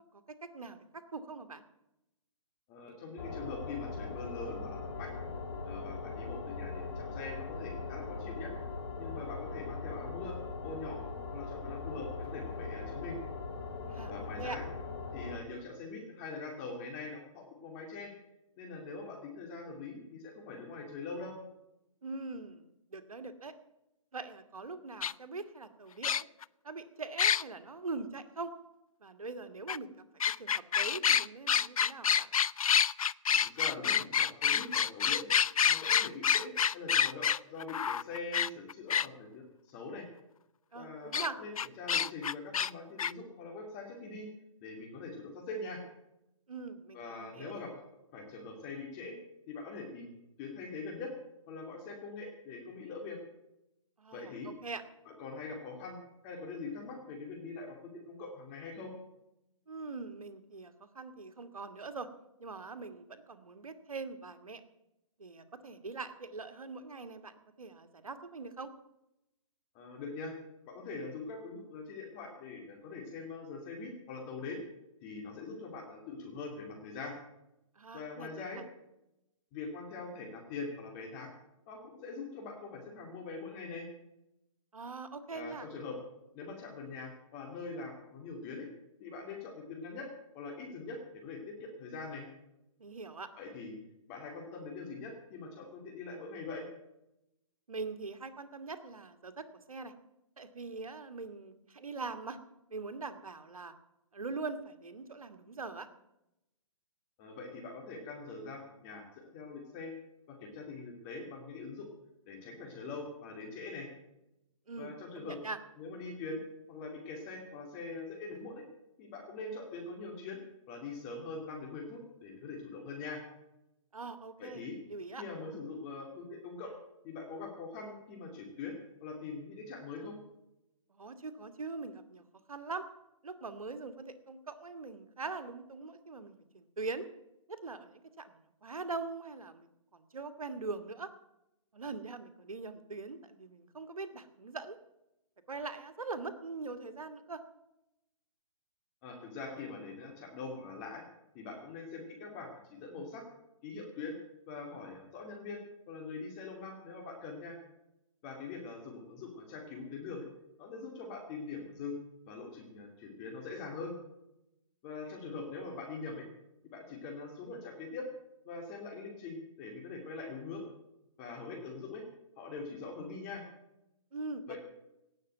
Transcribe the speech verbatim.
Có cái cách nào để khắc phục không hả bạn? Ờ, trong những cái trường hợp khi mà trời mưa lớn mà nó thẳng bách, ờ, và phải đi bộ từ nhà đến trạm xe nó có thể khá là khó chịu nhá. Nhưng mà bạn có thể mang theo áo mưa, ô nhỏ hoặc là chọn quần áo phù hợp để có thể bảo vệ, à, chính mình. À, Và ngoài thế ra ấy, à? thì, ờ, nhiều trạm xe buýt hay là ga tàu ngày nay nó họ cũng có mái che, nên là nếu mà bạn tính thời gian hợp lý thì sẽ không phải đứng ngoài trời lâu đâu. Ừm, được đấy, được đấy. Vậy là có lúc nào xe buýt hay là tàu điện ấy, nó bị trễ hay là nó ngừng chạy không? Và bây giờ nếu mà mình gặp phải cái trường hợp đấy thì mình nên làm như thế nào hả bạn? Ừm, thực ra là lúc mà chọn xe buýt hoặc tàu điện ấy, nó sẽ có thể bị trễ hay là dừng hoạt động do bị kẹt xe, sửa chữa hoặc thời tiết xấu này. Ờ, Và đúng bạn nhỉ? cũng nên kiểm tra lịch trình và các thông báo trên ứng dụng hoặc là website trước khi đi để mình có thể chủ động sắp xếp nha. Ừm, mình sẽ Và nếu mà gặp phải trường hợp xe bị trễ thì bạn có thể tìm tuyến thay thế gần nhất hoặc là gọi xe công nghệ để không bị lỡ việc. Vậy Ồ, thì ô ạ. bạn còn hay gặp khó khăn hay là có điều gì thắc mắc về cái việc đi lại bằng phương tiện công cộng hàng ngày hay không? Ừm, mình thì, à, khó khăn thì không còn nữa rồi, nhưng mà á mình vẫn còn muốn biết thêm vài mẹo để, à, có thể đi lại tiện lợi hơn mỗi ngày này, bạn có thể, à, giải đáp giúp mình được không? Ờ, được nha. Bạn có thể là dùng các ứng dụng, ờ, trên điện thoại để, ờ, có thể xem, ơ, giờ xe buýt hoặc là tàu đến, thì nó sẽ giúp cho bạn, ờ, tự chủ hơn về mặt thời gian. À, Và cái này ngoài ra được ấy, này. việc mang theo thẻ nạp tiền hoặc là vé tháng, nó cũng sẽ giúp cho bạn không phải xếp hàng mua vé mỗi ngày này. À, ô Và nha. trong trường hợp nếu mà trạm gần nhà và nơi làm có nhiều tuyến ấy, thì bạn nên chọn cái tuyến ngắn nhất hoặc là ít dừng nhất để có thể tiết kiệm thời gian này. Mình hiểu ạ. Vậy thì bạn hay quan tâm đến điều gì nhất khi mà chọn phương tiện đi lại mỗi ngày vậy? Mình thì hay quan tâm nhất là giờ giấc của xe này, tại vì á mình hay đi làm mà, mình muốn đảm bảo là, ờ, luôn luôn phải đến chỗ làm đúng giờ á. Ờ, vậy thì bạn có thể căn giờ ra khỏi nhà dựa theo lịch xe và kiểm tra tình hình thực tế bằng những cái ứng dụng để tránh phải chờ lâu hoặc là đến trễ này. Và Ừm, trong trường công nhận hợp nha. nếu mà đi tuyến hoặc là bị kẹt xe hoặc là xe dễ đến muộn ấy, thì bạn cũng nên chọn tuyến có nhiều chuyến hoặc là đi sớm hơn năm đến mười phút để mình có thể chủ động hơn nha. Ờ, ô Vậy thì mình lưu ý khi ạ. mà mới sử dụng, ờ, phương tiện công cộng thì bạn có gặp khó khăn khi mà chuyển tuyến hoặc là tìm những cái trạm mới không? Có chứ, có chứ, mình gặp nhiều khó khăn lắm. Lúc mà mới dùng phương tiện công cộng ấy, mình khá là lúng túng mỗi khi mà mình phải chuyển tuyến, nhất là ở những cái trạm mà nó quá đông hay là mình còn chưa có quen đường nữa. Có lần nha, mình còn đi nhầm tuyến tại vì mình không có biết bảng hướng dẫn, phải quay lại á, rất là mất nhiều thời gian nữa cơ. Ờ, thực ra khi mà đến, a, trạm đông hoặc là lạ ấy, thì bạn cũng nên xem kỹ các bảng chỉ dẫn màu sắc, ký hiệu tuyến và hỏi, ờ, rõ nhân viên hoặc là người đi xe lâu năm nếu mà bạn cần nha. Và cái việc, ờ, dùng ứng dụng, ờ, tra cứu tuyến đường ấy, nó sẽ giúp cho bạn tìm điểm dừng và lộ trình, ờ, chuyển tuyến nó dễ dàng hơn. Và trong trường hợp nếu mà bạn đi nhầm ấy, thì bạn chỉ cần, ờ, xuống ở trạm kế tiếp và xem lại cái lịch trình để mình có thể quay lại đúng hướng. Và hầu hết ứng dụng ấy, họ đều chỉ rõ hướng đi nha. Ừm, vậy Vậy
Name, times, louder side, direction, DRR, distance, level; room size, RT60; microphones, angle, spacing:
voice 1, 0.5-0.8 1.1-1.6 13.9-14.1 14.4-14.6 22.0-23.5 24.1-26.3 26.6-28.5 29.0-29.9 30.4-32.3 40.7-41.3 46.5-47.5 54.0-54.8 59.7-62.1 62.4-64.6 65.2-68.7 77.8-78.3 78.5-78.6 84.7-85.7 92.8-93.3 97.7-99.9 100.4-102.4 102.7-103.7 104.1-105.9 114.7-115.6 123.9-124.6 124.9-125.2 130.9-132.8 133.2-137.1 137.5-141.1 141.7-144.8 145.5-147.4 174.1-174.6, right 3 dB, 90° right, 10 dB, 1.7 m, -42 dB
voice 2, 2.7-5.1 5.6-8.5 9.0-11.0 11.3-13.2 14.1-14.6 15.1-18.1 18.6-21.4 33.3-35.3 35.6-40.0 40.7-41.5 41.8-44.3 44.6-45.8 46.9-47.7 48.1-49.1 49.5-50.1 50.4-51.1 51.5-53.2 54.1-54.5 55.1-58.9 69.7-70.3 70.6-74.6 75.0-77.2 77.9-78.6 79.5-81.3 81.7-83.9 85.3-86.0 86.3-88.7 89.0-90.1 90.3-92.2 93.4-93.7 94.1-96.7 107.2-109.0 109.3-109.9 110.3-111.9 112.3-113.9 114.8-115.4 115.8-118.6 119.0-120.4 120.7-123.2 124.4-124.8 125.2-126.7 127.0-128.7 129.0-130.2 149.0-151.0 151.3-153.2 153.6-154.2 154.5-155.6 155.9-157.5 158.2-160.3 160.6-163.9 164.8-166.2 166.6-168.1 168.4-170.6 171.2-172.0 172.4-173.4 174.5-174.6, left 4 dB, 30° left, 1 dB, 2.7 m, -43 dB
sound 1, 3.2-15.4, left 4 dB, 55° left, 2.9 m, -40 dB
sound 2, 25.0-25.1 26.0-26.4 27.2-27.4 29.7-29.8 30.2-39.1 41.1-41.3 41.6-42.7 43.0-43.1, left 8 dB, 85° left, 0.4 m, -28 dB
18.0 x 6.6 x 9.1 m, 0.88 s
hypercardioid pair, 140°, 18 cm